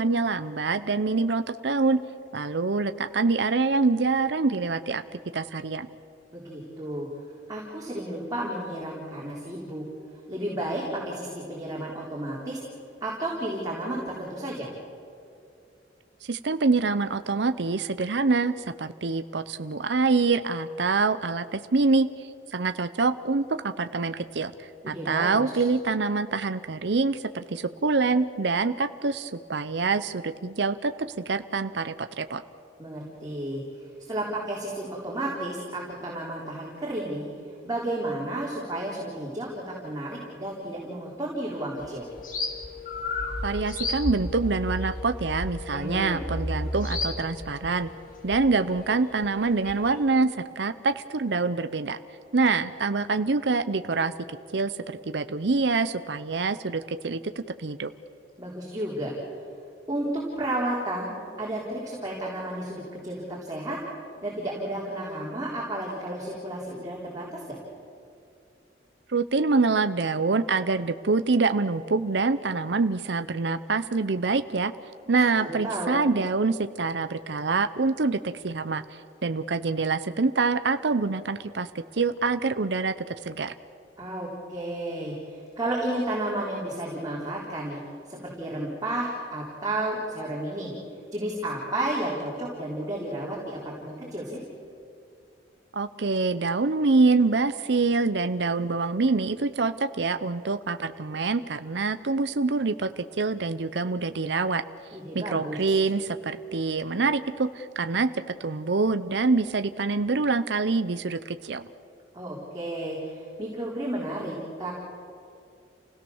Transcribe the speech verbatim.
Nya lambat dan minim rontok daun, lalu letakkan di area yang jarang dilewati aktivitas harian. Begitu. Aku sering lupa menyiram karena sibuk. Lebih baik pakai sistem penyiraman otomatis atau pilih tanaman tertentu saja. Sistem penyiraman otomatis sederhana seperti pot sumbu air atau alat tes mini sangat cocok untuk apartemen kecil. Ide Atau bagus. pilih tanaman tahan kering seperti sukulen dan kaktus supaya sudut hijau tetap segar tanpa repot-repot. Mengerti. Setelah pakai sistem otomatis atau tanaman tahan kering nih, bagaimana supaya sudut hijau tetap menarik dan tidak monoton di ruang kecil? Variasikan bentuk dan warna pot ya, misalnya Hmm, pot gantung atau transparan. Dan gabungkan tanaman dengan warna serta tekstur daun berbeda. Nah, tambahkan juga dekorasi kecil seperti batu hias supaya sudut kecil itu tetap hidup. bagus juga. Untuk perawatan, ada trik supaya tanaman di sudut kecil tetap sehat dan tidak mudah kena hama, apalagi kalau sirkulasi udara terbatas kan? Rutin mengelap daun agar debu tidak menumpuk dan tanaman bisa bernapas lebih baik ya. Nah, Baru periksa tahu. daun secara berkala untuk deteksi hama dan buka jendela sebentar atau gunakan kipas kecil agar udara tetap segar. Oke, kalau ingin tanaman yang bisa dimanfaatkan nih, seperti rempah atau sayuran ini, jenis apa yang cocok dan mudah dirawat di apartemen kecil sih? Oke, daun mint, basil, dan daun bawang mini itu cocok ya untuk apartemen karena tumbuh subur di pot kecil dan juga mudah dirawat. Ide bagus. Microgreen seperti menarik itu karena cepat tumbuh dan bisa dipanen berulang kali di sudut kecil. Oke, microgreen menarik, tapi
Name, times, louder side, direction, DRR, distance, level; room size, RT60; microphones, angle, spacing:
voice 1, 0.0-2.0 2.3-5.0 5.3-5.9 16.2-22.1 22.5-32.4 43.4-47.9 48.2-52.0 52.3-57.3 57.6-57.9 69.1-74.7 75.1-78.8 79.2-83.5 95.7-104.6 105.1-111.7, right 4 dB, 70° right, 11 dB, 0.7 m, -25 dB
voice 2, 6.3-7.1 7.5-9.8 10.3-12.6 13.0-14.7 24.8-25.3 32.8-33.6 34.1-37.3 37.6-42.1 45.7-46.2 58.4-59.1 59.9-63.8 64.2-67.6 75.1-75.9 84.0-87.8 88.1-90.7 91.1-94.4 104.9-105.7 112.1-114.7, right 1 dB, 20° right, -5 dB, 3.8 m, -32 dB
sound 1, 41.8-50.0, left 2 dB, 50° left, 2.4 m, -34 dB
28.5 x 17.0 x 7.2 m, 2.6 s
head